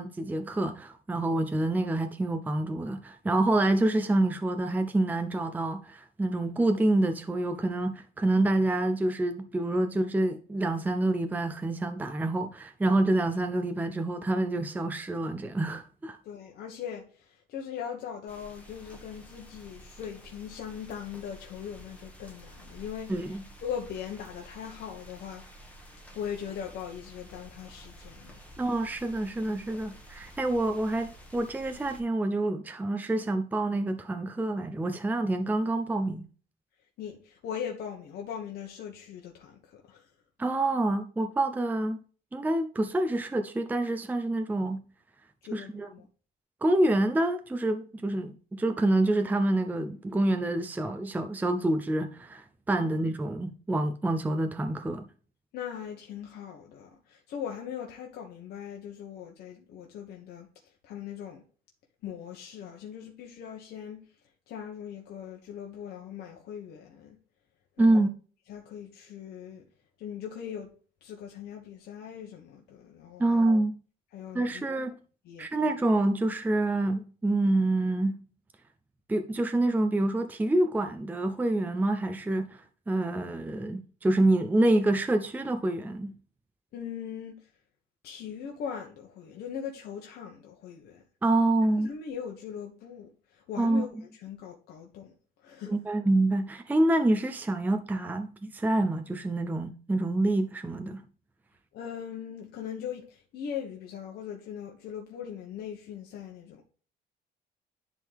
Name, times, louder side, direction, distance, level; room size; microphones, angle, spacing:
voice 1, 0.0-16.2 23.1-23.4 28.6-36.3 40.4-42.0 42.3-44.8 45.5-45.9 46.6-55.1 67.8-68.1 73.2-73.8 74.3-74.9 75.4-78.2 79.1-86.1 91.2-91.9 93.6-93.9 95.7-101.0, right 2 dB, 10° right, 0.5 m, -27 dB
voice 2, 16.2-25.4 26.1-28.4 37.0-40.1 45.4-46.1 52.7-53.0 55.5-61.4 62.0-64.1 64.5-67.2 67.8-68.1 68.5-69.6 70.0-70.7 71.0-73.5 74.1-74.8 75.2-75.7 86.7-87.5 88.0-91.0 91.8-95.1 95.4-95.8 101.7-106.6, left 8 dB, 70° left, 1.2 m, -40 dB
sound 1, 18.3-32.0, equal, 10° left, 1.5 m, -50 dB
10.5 x 3.8 x 3.4 m
cardioid pair, 110°, 17 cm